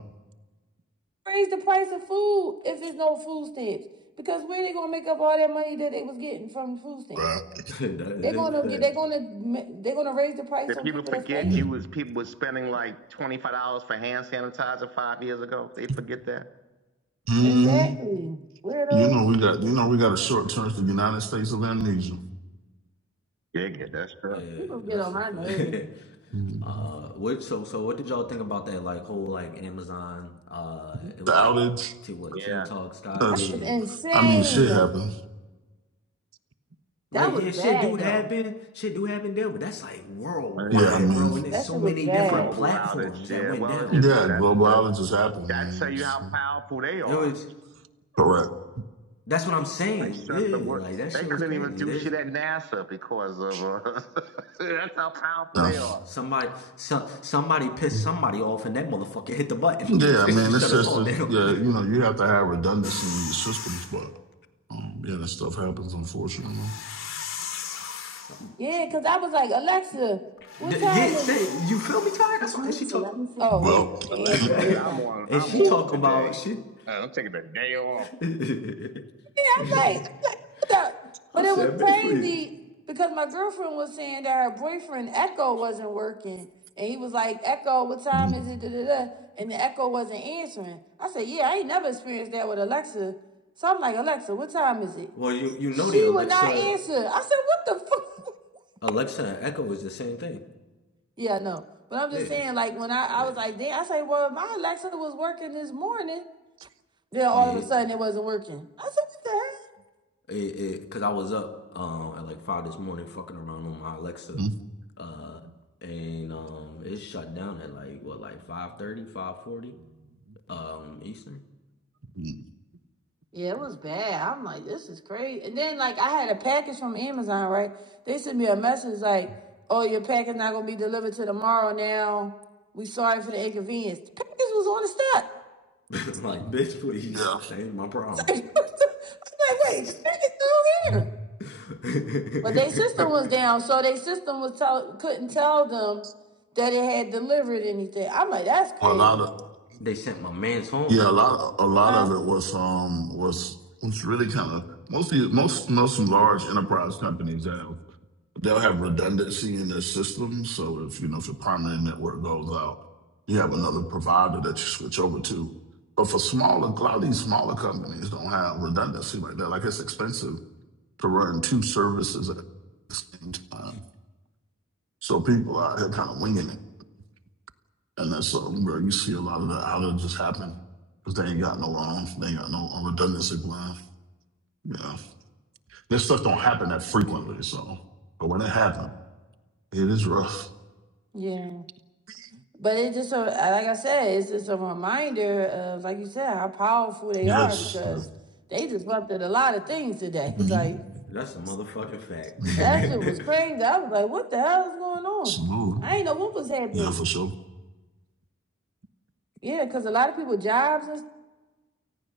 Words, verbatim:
Raise the price of food if there's no food stamps. Because where they gonna make up all that money that they was getting from food stamps? they're gonna they're gonna they're gonna raise the price. If people forget, you was people was spending like twenty five dollars for hand sanitizer five years ago. They forget that. Mm-hmm. Exactly. Where you know we got you know we got a short term to the United States of Amnesia. Yeah, that's true. Yeah, people get on my nerves. Uh, what so so what did y'all think about that like whole like Amazon uh it was the outage like, to what yeah. TikTok Scott? That's insane. I mean shit happened. That like, was yeah, bad, shit do though. happen, shit do happen there, but that's like worldwide, yeah, I mean, bro. And there's so many bad. different platforms that yeah, went well, down. Yeah, global outages happen. That tell you how powerful they are. Was, Correct. That's what I'm saying. Yeah, the like, that they couldn't even do shit at NASA because of uh, that's how powerful no. they are. Somebody, some, somebody pissed somebody off, and that motherfucker hit the button. Yeah, man, it's just a, yeah, you know, you have to have redundancy in your systems, but um, yeah, that stuff happens, unfortunately. Yeah, because I was like, Alexa, what time yeah, is it? You feel me, Ty? That's why she talking. Oh, well, yeah, I'm on, and I'm she talking about shit. I'm taking the day off. Yeah, I'm like, like but it was crazy because my girlfriend was saying that her boyfriend Echo wasn't working, and he was like, Echo, what time is it? Da, da, da. And the Echo wasn't answering. I said, yeah, I ain't never experienced that with Alexa. So I'm like, Alexa, what time is it? Well, you you know she the would Alexa, not answer. I said, what the fuck? Alexa and Echo is the same thing. Yeah, no, but I'm just yeah. saying, like when I I was like, damn, I said, well, my Alexa was working this morning. Then all yeah. of a sudden it wasn't working. I said, what the hell? It, it, Cause I was up um, at like five this morning fucking around on my Alexa. Mm-hmm. uh, and um, it shut down at like, what, like five thirty, five forty um, Eastern. Yeah, it was bad. I'm like, this is crazy. And then like I had a package from Amazon, right? They sent me a message like, oh, your package not gonna be delivered till tomorrow now. We sorry for the inconvenience. The package was on the step. Like, bitch, please, yeah. that ain't my problem. I'm like, wait, this nigga's still here. But their system was down, so their system was tell couldn't tell them that it had delivered anything. I'm like, that's crazy. A lot of they sent my man's home. Yeah, a lot, a lot uh, of it was um was was really kind of mostly most most large enterprise companies have they'll have redundancy in their system. So if you know if your primary network goes out, you have another provider that you switch over to. But for smaller, a lot of these smaller companies don't have redundancy like that. Like it's expensive to run two services at the same time. So people are out here kind of winging it. And that's something where you see a lot of the outages happen because they ain't got no um, they ain't got no redundancy plan. You know, this stuff don't happen that frequently. So, but when it happens, it is rough. Yeah. But it's just, a, like I said, it's just a reminder of, like you said, how powerful they yes. are because they disrupted a lot of things today. Mm-hmm. Like that's a motherfucking fact. That shit was crazy. I was like, what the hell is going on? Smooth. I ain't know what was happening. Yeah, for sure. Yeah, because a lot of people jobs and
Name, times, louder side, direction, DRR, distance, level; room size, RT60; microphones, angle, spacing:
voice 1, 1.3-3.8 4.2-7.2 8.2-11.6 17.4-19.2 24.6-25.9 33.6-34.9 37.1-38.2 41.5-42.5 68.6-70.2 70.6-71.5 72.4-73.8 74.1-75.0 75.6-75.8 79.4-80.3 80.7-80.9 81.3-82.5 82.9-86.5 86.8-93.2 93.6-95.1 95.8-98.3 101.2-101.6 101.9-106.2 107.1-109.6 123.3-127.7 128.1-129.3 129.7-132.3 132.7-134.0 134.4-135.2 138.3-141.1 142.4-146.1 146.6-149.2 151.9-152.1 191.1-191.7 192.5-198.0 198.5-200.8 202.6-205.4 205.8-207.0 209.4-211.1, right 3 dB, 25° right, 12 dB, 1.0 m, -26 dB
voice 2, 7.1-7.6 11.4-11.7 17.3-17.9 18.9-22.2 26.3-26.9 31.0-31.9 33.2-33.5 34.1-35.1 40.7-41.3 43.9-45.9 46.2-46.3 48.2-48.5 48.8-48.9 53.5-53.6 55.5-55.9 57.9-58.0 59.9-64.1 64.7-66.7 73.5-73.9 74.3-74.5 88.1-88.3 114.3-114.5 116.8-116.9 122.2-122.4 136.3-136.4 137.1-137.5 140.9-141.0 148.8-149.3 150.9-153.5 153.8-154.6 154.9-157.8 158.4-162.8 163.3-165.5 166.0-170.4 171.0-172.4 172.9-173.8 175.0-176.6 178.0-180.5 181.1-183.8 184.6-185.1 185.9-187.8 188.2-188.9 189.7-190.5 192.1-192.3 197.2-198.1 200.4-200.7 202.4-202.9 205.2-206.0 206.7-207.3, right 3 dB, 85° right, 12 dB, 1.1 m, -24 dB
voice 3, 7.7-8.9 24.3-25.0 25.3-25.9 26.6-31.5 32.1-33.7 37.1-44.0 47.1-47.3 49.3-52.1 56.1-59.9 60.3-61.6 68.3-68.5 70.6-73.1 74.3-74.8 75.3-76.6 78.0-79.0 79.6-80.0 81.3-82.3 95.2-96.7 98.8-100.4 102.1-102.3 103.2-103.3 107.3-107.6 110.3-114.4 115.0-115.4 115.8-119.7 120.5-121.4 135.9-138.3 141.4-143.1 149.8-151.0 201.1-203.1, left 3 dB, 55° left, 8 dB, 1.7 m, -29 dB
voice 4, 10.7-16.5 23.5-24.4 32.3-32.7 40.6-41.0 41.8-41.9 42.3-44.8 45.5-47.3 50.0-50.8 51.1-56.0 74.1-76.4 76.9-78.1, right 5 dB, 60° right, 15 dB, 0.8 m, -30 dB
sound 1, 62.8-63.9 66.4-68.5 70.4-72.4, left 6 dB, 80° left, 3.4 m, -35 dB
29.5 x 19.0 x 6.8 m, 1.2 s
head